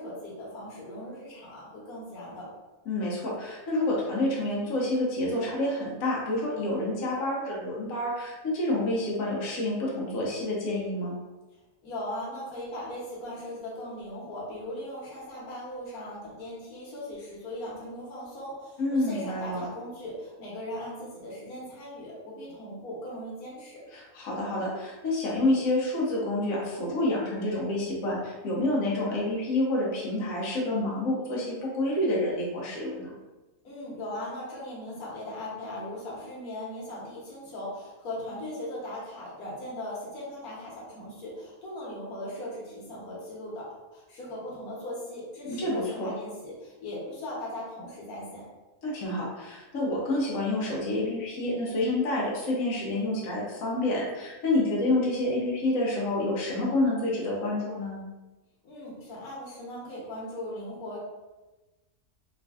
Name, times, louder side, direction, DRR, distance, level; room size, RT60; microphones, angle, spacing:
voice 1, 0.0-2.5 11.8-23.8 33.6-48.5 58.6-61.0, left 1 dB, 90° left, -5 dB, 1.3 m, -39 dB
voice 2, 2.9-11.1 18.8-19.6 23.9-33.1 45.4-46.1 48.8-58.1, left 1 dB, 70° left, -5 dB, 1.1 m, -28 dB
3.1 x 2.5 x 2.3 m, 1.1 s
omnidirectional pair, 1.5 m